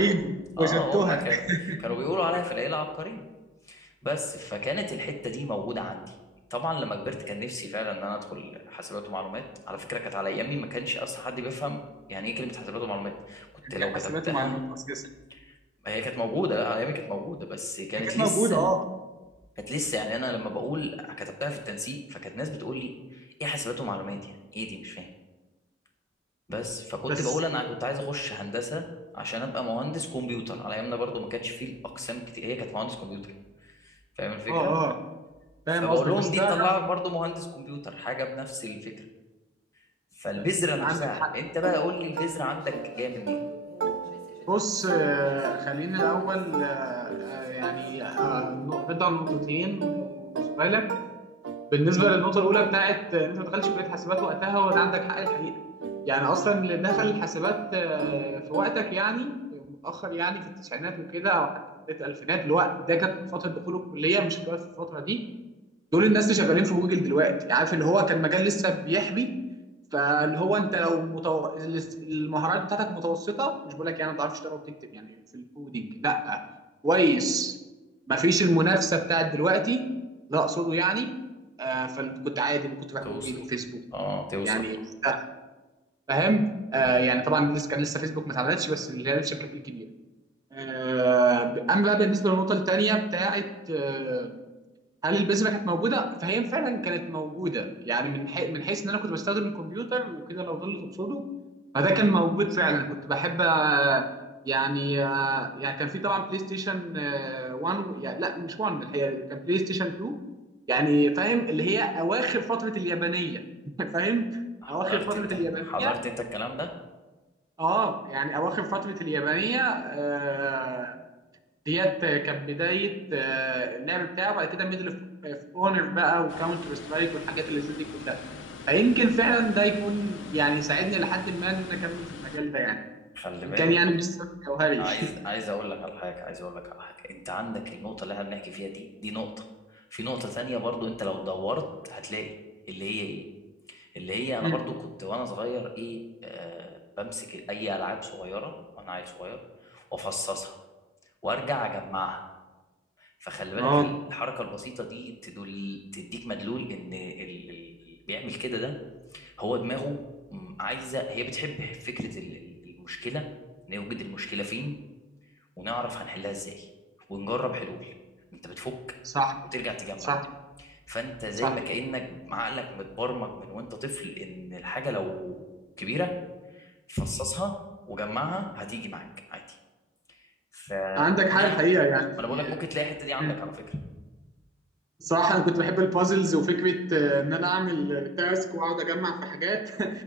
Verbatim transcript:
وشفتوها كانوا كانوا بيقولوا عليها في العيله عبقريه. بس فكانت الحته دي موجوده عندي. طبعا لما كبرت كان نفسي فعلا ان انا ادخل حاسبات ومعلومات. على فكره كانت على ايامي ما كانش اصلا حد بيفهم يعني ايه كلمه حاسبات ومعلومات. كنت لو حسابات كتبتها، ومعلومات اساسا ما هي كانت موجوده على ايامي، كانت موجوده بس كانت كانت موجوده لسه. اه. كانت لسه يعني انا لما بقول كتبتها في التنسيق فكانت ناس بتقول لي ايه حاسبات ومعلومات، يعني ايه دي مش فاهم. بس فكنت بقول بس انا كنت عايز اخش هندسه عشان ابقى مهندس كمبيوتر. على ايامنا برضو ما كانش فيه اقسام كتير، هي كانت مهندس كمبيوتر. فاهم اه الفكره؟ اه فاهم فبقول قصدك، لهم بس دي ده تطلع لك برضو مهندس كمبيوتر، حاجه بنفس الفكره. فالبذره عندك نفسها، حق. انت بقى قول لي البذره عندك جايه منين؟ بص، آه، خلينا الأول، آه، آه، يعني آه، نرد على النقطتين وسؤالك. بالنسبة للنقطة الأولى بتاعت آه، أنت ما دخلتش كلية حاسبات وقتها، وأنت عندك حق الحقيقة. يعني أصلا اللي دخل الحاسبات آه، في وقتك، يعني متأخر، يعني في التسعينات وكده، أو حتى في بداية الألفينات، اللي هو ده كانت فترة دخول الكلية، مش اللي هو في الفترة دي. دول الناس اللي شغالين في جوجل دلوقتي، عارف اللي هو كان مجال لسه بيحبي. فاللي هو انت لو متو... المهارات بتاعتك متوسطه، مش بقول لك يعني ما تعرفش تقرا وتكتب يعني في الكودينج، لا كويس، مفيش المنافسه بتاعت دلوقتي، لا اقصده يعني. آه فكنت عادي، كنت بفتح جوجل توصل. وفيسبوك اه توصل. يعني. فاهم؟ آه يعني طبعا لسه كان لسه فيسبوك ما اتعملتش، بس اللي هي بشكل كبير. آه اما بقى بالنسبه للنقطه الثانيه بتاعت آه هل البذره كانت موجوده؟ فهي فعلا كانت موجوده، يعني من حي... من حيث ان انا كنت بستخدم الكمبيوتر وكده، لو ده اللي تقصده، فده كان موجود فعلا. كنت بحب آه، يعني آه، يعني كان في طبعا بلاي ستيشن آه، واحد، يعني لا مش واحد الحقيقه، كان بلاي ستيشن اتنين. يعني فاهم اللي هي اواخر فتره اليابانيه فاهم؟ اواخر حضرت فتره انت حضرت اليابانيه. انت الكلام ده؟ اه يعني اواخر فتره اليابانيه آه ديت كانت بدايه آه اللعب بتاعه. بعد كده ميدل اوف اونر بقى، وكاونتر سترايك، والحاجات اللي زي دي كلها. فيمكن فعلا ده يكون يعني ساعدني لحد ما ان انا اكمل في المجال ده، يعني خلي ان كان يعني بالك، مش سبب جوهري عايز عايز اقول لك على حاجه عايز اقول لك على حاجه انت عندك النقطه اللي احنا بنحكي فيها دي دي نقطه. في نقطه ثانيه برضو، انت لو دورت هتلاقي اللي هي ايه. اللي هي انا مم. برضو كنت وانا صغير ايه آه بمسك اي العاب صغيره وانا عيل صغير وافصصها وارجع اجمعها. فخلي بالك اه الحركه البسيطه دي تدل تديك مدلول ان ال- اللي بيعمل كده ده هو دماغه م- عايزه، هي بتحب فكره ال- ال- المشكله، نوجد المشكله فين ونعرف هنحلها ازاي ونجرب حلول. انت بتفك صح وترجع تجمع. صح فانت زي ما صح كانك عقلك متبرمج من وانت طفل ان الحاجه لو كبيره فصصها وجمعها هتيجي معاك عادي. عندك حاجه فدي الحقيقه يعني. انا بقول لك ممكن تلاقي الحته دي عندك على فكره. صراحة أنا كنت بحب البازلز، وفكرة آه، إن أنا أعمل تاسك وأقعد أجمع في حاجات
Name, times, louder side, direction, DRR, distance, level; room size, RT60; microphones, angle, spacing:
voice 1, 0.0-1.8 13.6-14.6 14.9-15.0 18.0-18.8 27.1-27.3 34.5-34.9 35.7-36.7 40.4-40.5 40.8-41.3 44.5-51.0 51.7-55.6 56.1-61.6 61.9-65.2 65.9-69.3 69.9-74.6 74.9-76.4 76.8-77.6 78.1-79.8 80.3-81.1 81.6-83.8 84.4-84.8 85.0-85.2 86.1-89.9 90.5-94.4 95.0-101.3 101.7-104.1 104.4-110.2 110.7-113.4 113.8-114.4 114.7-116.0 117.6-121.0 121.7-128.2 128.7-132.8 133.4-134.1 134.4-135.1 144.4-144.6 153.6-153.9 169.1-169.4 170.1-170.3 171.4-171.6 181.0-182.0 182.3-182.5 183.2-183.3 185.0-190.0, right 2 dB, 20° right, 7 dB, 0.4 m, -26 dB
voice 2, 0.6-1.4 1.8-3.3 3.7-6.2 6.5-11.8 12.1-14.6 15.3-15.6 15.8-18.7 19.6-25.1 26.5-28.9 29.1-33.3 33.6-34.7 35.7-39.1 40.2-43.4 70.3-70.4 83.0-83.5 83.9-84.6 114.6-116.7 133.2-133.7 134.8-139.5 139.7-142.3 142.7-143.3 143.7-150.6 151.2-152.2 153.0-158.7 159.1-160.0 160.3-163.3 163.7-164.7 165.6-166.7 167.1-167.9 168.3-169.0 169.5-170.1 170.6-175.5 175.8-176.2 176.5-177.5 177.9-179.6 180.5-181.7 182.2-183.8, left 1 dB, 15° left, 5 dB, 0.6 m, -33 dB
sound 1, 41.6-44.5 44.9-53.2 53.6-59.1, right 6 dB, 80° right, 0.4 m, -33 dB
sound 2, 42.1-48.7, equal, 50° left, 1.1 m, -48 dB
sound 3, 126.3-132.4, left 4 dB, 80° left, 0.4 m, -42 dB
7.7 x 5.7 x 3.6 m, 1.2 s
head